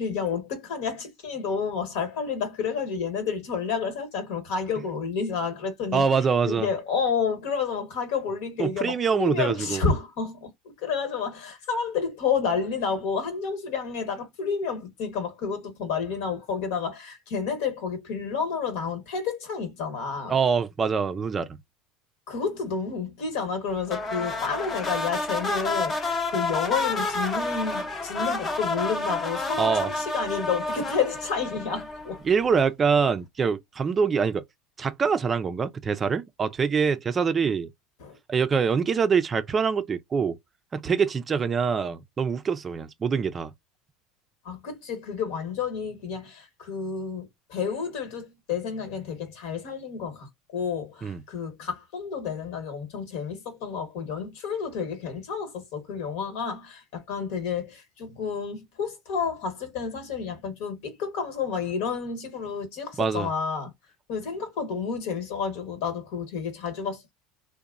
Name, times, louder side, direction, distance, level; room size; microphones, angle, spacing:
voice 1, 0.0-6.0 6.4-10.5 10.8-20.4 22.3-32.2 38.0-38.2 44.4-50.3 50.5-63.7 64.1-67.1, left 6 dB, 70° left, 1.2 m, -30 dB
voice 2, 5.9-6.7 8.6-9.8 20.3-21.6 29.6-29.9 32.2-34.4 34.8-37.7 38.3-40.4 40.7-43.5 51.0-51.2 63.0-63.3, right 6 dB, 25° right, 0.4 m, -24 dB
sound 1, 23.9-32.3, left 2 dB, 30° left, 0.7 m, -29 dB
2.9 x 2.1 x 2.4 m
supercardioid pair, 105°, 0 cm